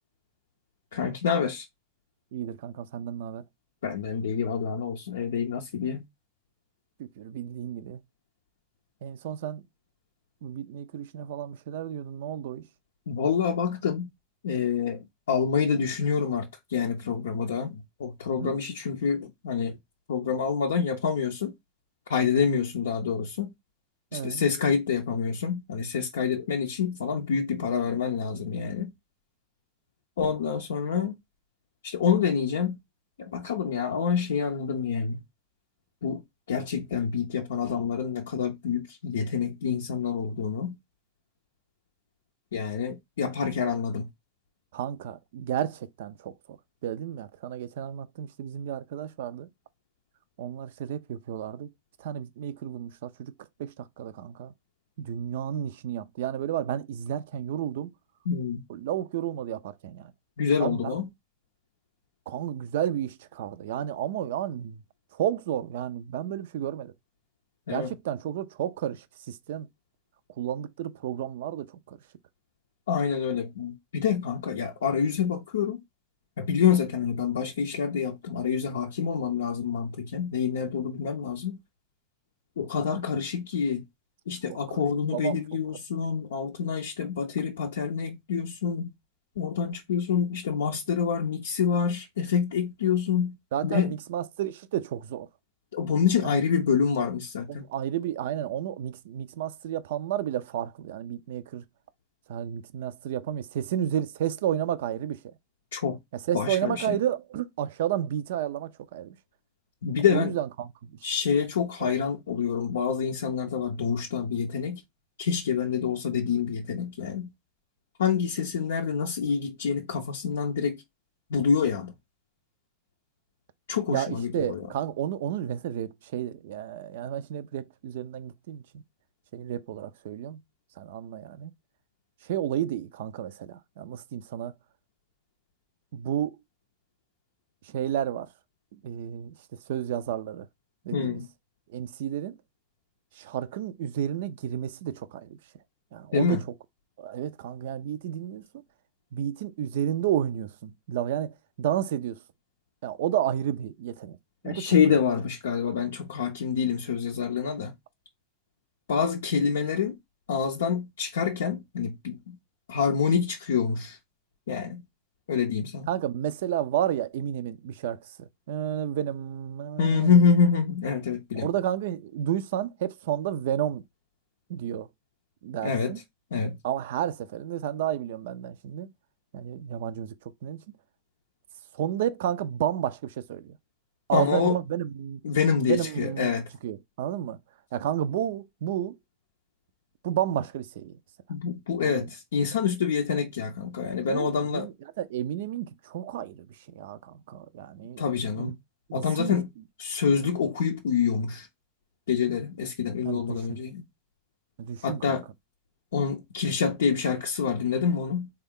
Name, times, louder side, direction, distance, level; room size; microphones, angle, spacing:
voice 1, 0.9-1.7 3.8-6.1 13.1-14.1 14.4-19.8 20.1-21.5 22.1-23.5 24.1-28.9 30.2-31.2 31.8-32.8 33.2-35.2 36.0-36.2 36.5-40.8 42.5-44.1 58.3-58.6 60.4-61.1 67.7-67.9 72.9-75.8 76.4-81.6 82.6-83.8 84.3-88.9 89.4-93.4 93.6-93.9 95.7-97.7 105.7-106.0 106.3-107.0 109.8-110.3 111.0-114.8 115.2-117.3 118.0-120.8 121.3-121.9 123.7-124.6 140.9-141.3 146.1-146.4 154.4-157.7 158.9-160.0 160.3-162.4 162.7-164.0 164.5-164.8 165.3-165.9 169.8-171.5 175.6-175.9 176.3-176.6 184.1-184.6 185.2-186.5 191.3-194.7 198.0-198.6 198.9-199.5 199.8-201.5 202.1-203.8 204.8-205.2 205.9-208.3, left 6 dB, 80° left, 0.4 m, -27 dB
voice 2, 2.3-3.4 7.0-8.0 9.0-9.6 10.4-12.7 18.4-18.6 22.5-22.6 24.1-24.5 44.7-46.6 46.8-49.5 50.4-51.7 52.0-53.3 53.6-54.5 55.0-57.9 58.7-60.1 60.6-61.0 62.3-64.8 65.1-66.9 67.7-69.7 70.4-72.0 84.5-84.6 85.1-85.4 93.5-95.3 96.2-96.4 97.5-101.6 102.3-105.2 106.3-109.2 110.1-111.0 123.9-128.8 129.3-130.4 130.8-131.5 132.2-134.5 135.9-136.4 137.6-138.3 138.7-139.3 139.7-140.5 140.8-141.2 141.7-142.4 143.2-145.4 145.9-146.4 147.0-148.6 149.1-152.2 152.8-154.2 154.4-154.7 165.9-170.2 171.3-173.8 174.5-174.9 175.4-176.0 176.6-178.9 179.3-180.1 180.4-180.6 181.7-183.6 184.1-185.2 185.6-186.3 186.6-187.4 187.7-189.0 190.0-191.0 191.8-192.1 194.1-198.1 198.3-198.5 198.9-199.4 203.0-203.6 204.6-205.2, right 10 dB, 70° right, 0.3 m, -31 dB
3.6 x 2.2 x 3.4 m
hypercardioid pair, 95°, 0 cm